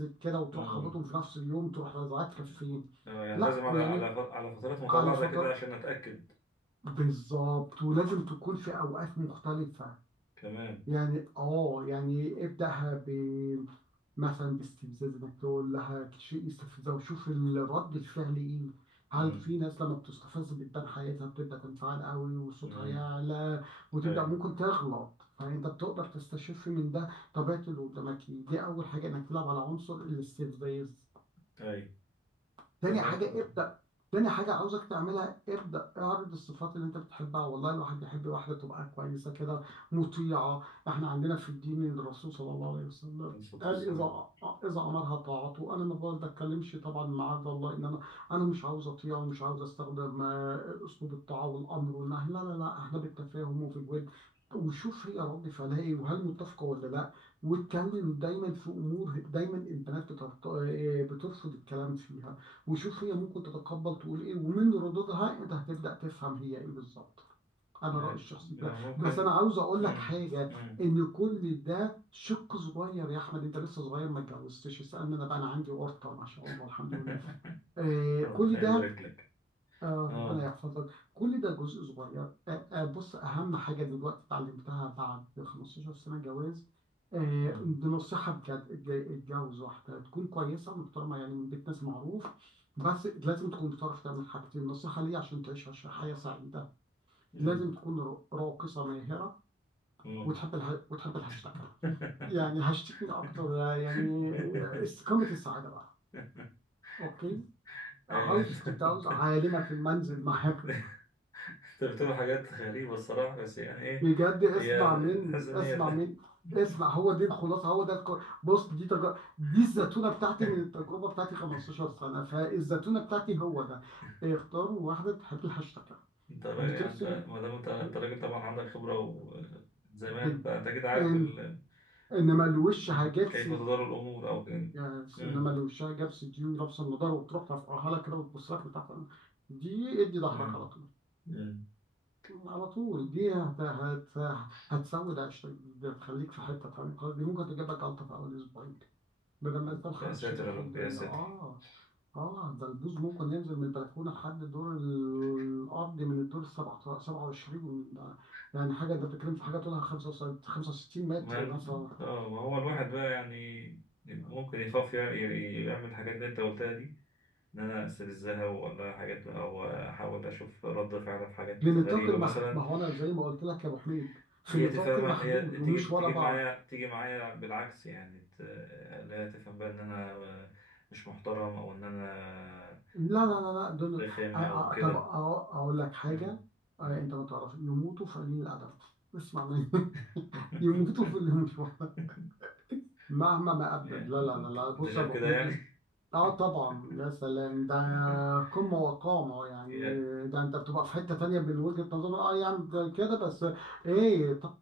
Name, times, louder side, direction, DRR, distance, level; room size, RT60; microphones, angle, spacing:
voice 1, 0.0-2.8 3.3-4.0 4.9-5.5 6.8-9.9 10.9-13.7 14.2-18.7 19.1-25.1 25.4-30.9 32.8-33.7 34.1-43.3 43.6-67.0 67.8-77.2 77.8-78.8 79.8-86.6 87.1-92.5 92.8-96.6 97.4-99.3 100.2-101.7 102.3-105.9 107.0-107.4 108.1-110.6 114.0-116.1 116.5-126.0 126.6-127.2 127.8-127.9 130.2-130.5 130.9-131.3 132.1-133.6 134.7-140.6 142.3-148.7 149.4-150.3 150.6-151.6 152.1-161.9 171.6-174.1 174.4-176.4 182.9-186.4 186.8-188.9 189.1-189.9 190.3-191.9 193.1-195.5 196.1-204.5, right 1 dB, 25° right, -1 dB, 0.5 m, -34 dB
voice 2, 0.5-0.9 2.5-2.6 3.0-6.2 10.4-10.8 19.2-19.4 22.6-23.0 24.0-24.2 31.6-31.9 32.9-33.3 43.3-43.6 43.9-44.0 67.9-69.2 69.8-70.1 70.5-70.8 76.4-76.6 76.9-77.6 77.9-79.1 79.7-80.4 87.4-87.6 97.3-97.6 100.0-100.3 101.5-102.3 102.9-103.4 103.9-104.8 105.2-105.4 106.1-106.5 106.8-107.4 107.7-108.9 109.4-109.8 110.1-110.2 110.6-110.9 111.3-114.0 114.5-115.9 116.4-116.6 120.4-120.5 124.0-124.2 126.3-129.6 129.9-134.8 135.2-135.4 140.3-140.5 141.3-141.6 143.0-143.1 144.5-144.7 149.6-151.3 151.6-151.8 155.4-155.5 158.3-158.4 161.2-163.8 164.0-166.9 167.5-173.0 174.0-174.1 174.5-182.8 184.0-185.0 186.1-186.3 186.8-187.0 190.3-190.6 191.0-191.1 192.0-192.3 193.8-194.5 194.8-195.7 197.9-198.2 199.7-200.0, equal, 20° left, -1 dB, 0.8 m, -38 dB
3.1 x 2.2 x 2.3 m, 0.27 s
head